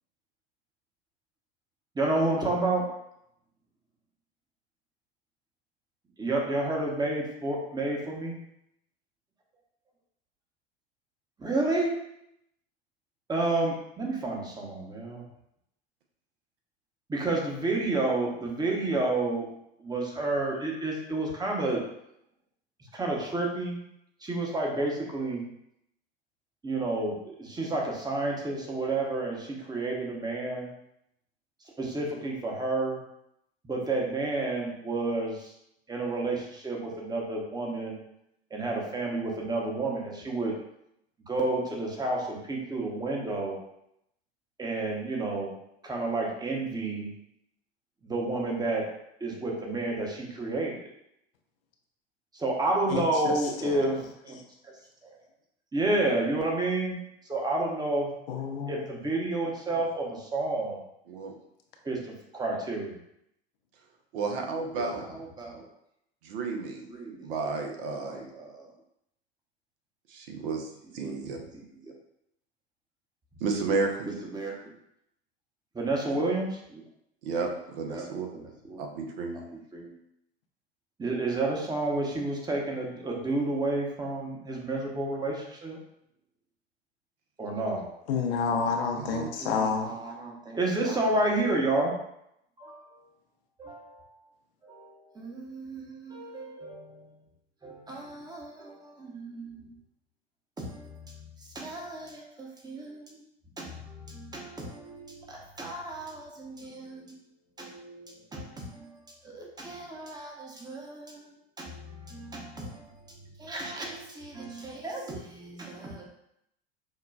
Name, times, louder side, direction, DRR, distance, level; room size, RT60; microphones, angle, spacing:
voice 1, 2.0-2.8 6.2-8.4 11.4-11.9 13.3-15.2 17.1-19.5 19.8-21.8 22.9-23.8 24.2-25.4 26.6-30.7 31.8-33.0 33.6-35.5 35.9-38.0 38.5-40.5 41.3-43.6 44.6-45.6 45.8-47.1 48.0-48.8 49.2-50.8 52.3-54.4 54.6-54.7 55.7-57.0 57.3-58.1 58.7-60.8 61.8-62.0 62.3-63.0 64.8-65.7 66.9-67.3 67.9-68.7 71.0-71.1 74.0-74.5 75.7-76.8 77.8-78.0 78.3-78.8 79.5-79.9 81.0-85.8 87.4-87.9 89.4-91.9 92.6-92.9 93.6-94.1 94.6-97.1 97.6-99.7 100.6-101.2 101.5-103.2 103.6-107.2 107.6-111.3 111.6-112.9 113.5-114.4 114.6-115.0 115.4-116.0, right 2 dB, 10° right, -1 dB, 0.9 m, -31 dB
voice 2, 52.9-53.9 58.3-58.8 88.1-89.9, left 5 dB, 60° left, 3 dB, 0.7 m, -29 dB
voice 3, 64.1-65.1 66.2-66.9 67.2-68.3 70.1-71.4 73.4-74.1 76.1-76.2 77.2-78.3 78.8-79.4 89.0-89.3, right 4 dB, 60° right, 2 dB, 0.7 m, -32 dB
5.5 x 2.2 x 2.3 m, 0.78 s
figure-of-eight pair, 80°, 32 cm